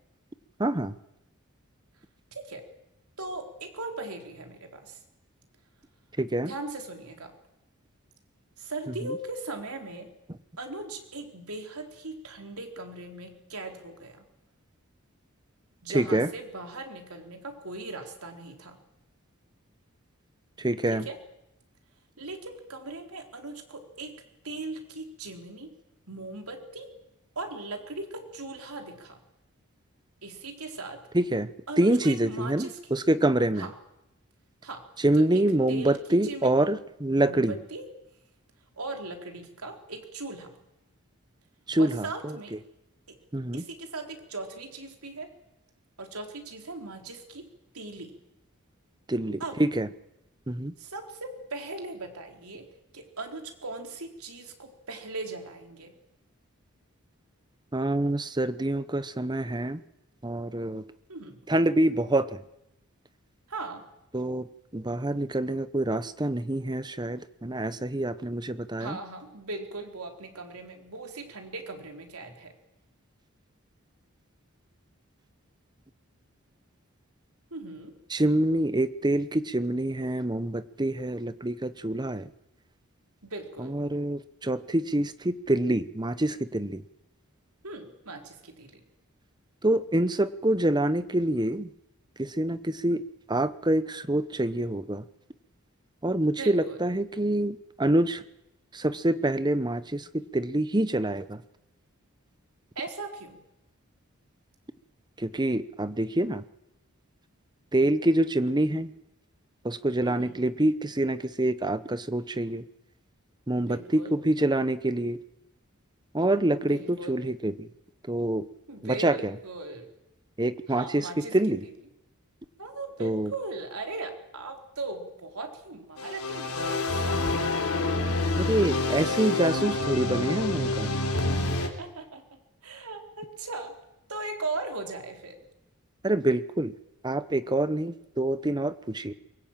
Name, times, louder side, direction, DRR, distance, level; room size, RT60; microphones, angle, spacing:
voice 1, 0.6-0.9 6.2-6.5 15.9-16.3 20.6-21.0 31.1-31.5 31.8-33.7 35.0-37.5 41.7-42.4 43.3-43.6 49.1-49.9 50.5-50.7 57.7-59.8 60.2-60.8 61.5-62.4 64.1-64.5 64.7-69.0 78.1-82.3 83.6-86.8 89.6-91.7 92.2-93.0 93.3-95.0 96.0-98.2 98.7-101.4 105.2-106.4 107.7-108.9 109.6-112.6 113.5-115.2 116.1-117.7 118.1-118.5 118.8-119.3 120.4-121.6 123.0-123.3 128.4-130.9 136.0-136.7 137.0-139.1, right 1 dB, 20° right, 14 dB, 0.9 m, -26 dB
voice 2, 2.3-2.6 3.2-5.0 6.4-7.3 8.6-10.1 10.6-14.3 15.8-18.8 20.9-21.2 22.2-25.7 26.1-26.9 27.4-29.2 30.2-31.0 31.7-32.9 33.6-33.7 34.6-34.8 35.1-36.0 36.2-36.7 37.2-37.9 38.8-40.5 41.8-42.6 43.1-43.2 43.5-45.3 46.0-47.5 47.7-48.2 49.4-49.6 50.8-52.7 52.9-56.0 61.1-61.4 63.5-63.8 68.8-72.5 77.5-78.0 83.2-83.8 87.6-88.8 96.3-96.8 102.8-103.4 110.0-110.4 113.6-114.2 116.6-117.2 118.7-119.9 120.4-121.4 121.6-121.7 122.6-127.5 131.3-132.2 132.6-133.7 134.1-135.4, right 2 dB, 85° right, 4 dB, 3.8 m, -39 dB
sound 1, 126.0-131.7, left 2 dB, 85° left, 3.5 m, -27 dB
23.0 x 21.5 x 9.0 m, 0.87 s
head